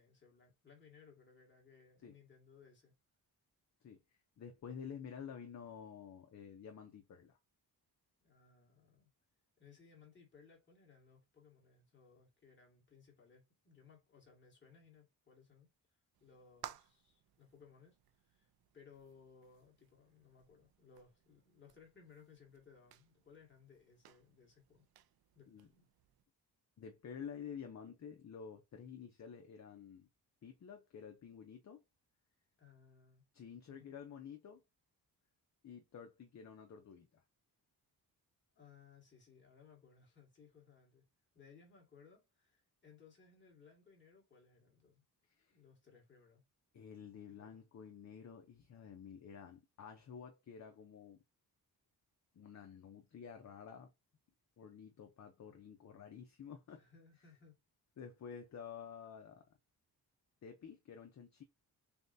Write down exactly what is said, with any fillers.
ese blanco, blanco y negro creo que era que sí. Nintendo D S. Sí. Después del Esmeralda vino eh, Diamante y Perla. Ah, en ese Diamante y Perla, ¿cuáles eran los Pokémon esos que eran principales? Yo me, o sea, me suena y no cuáles son los, los Pokémon, pero tipo, no me acuerdo. Los, los tres primeros que siempre te daban, ¿cuáles eran de ese, de ese juego? De... de Perla y de Diamante, los tres iniciales eran Piplup, que era el pingüinito, uh... Ginger, que era el monito, y Torty, que era una tortuguita. Ah, uh, sí, sí, ahora me acuerdo. Sí, justamente. De ellos me acuerdo. Entonces, en el blanco y negro, ¿cuáles eran entonces? Los tres primero. El de blanco y negro, hija de mil, eran Ashwat, que era como una nutria rara, hornito, pato, rinco, rarísimo. Después estaba Tepi, que era un chanchito.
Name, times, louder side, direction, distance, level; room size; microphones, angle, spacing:
voice 1, 0.0-3.0 8.2-9.1 9.6-15.7 16.2-18.5 18.7-24.9 25.3-25.9 32.6-33.2 33.7-33.9 38.6-41.1 41.3-45.0 45.5-46.4 47.3-47.6 56.8-57.6, left 6 dB, 30° left, 1.9 m, -63 dB
voice 2, 3.8-7.4 25.5-25.7 26.8-30.1 30.4-31.8 33.3-34.6 35.6-37.2 45.3-45.6 46.7-51.2 52.3-53.9 54.6-56.8 58.0-59.4 60.4-61.4, left 7 dB, 45° left, 0.7 m, -51 dB
sound 1, 16.1-26.2, right 11 dB, 70° right, 0.6 m, -59 dB
6.9 x 2.3 x 2.7 m
wide cardioid pair, 165°, 39 cm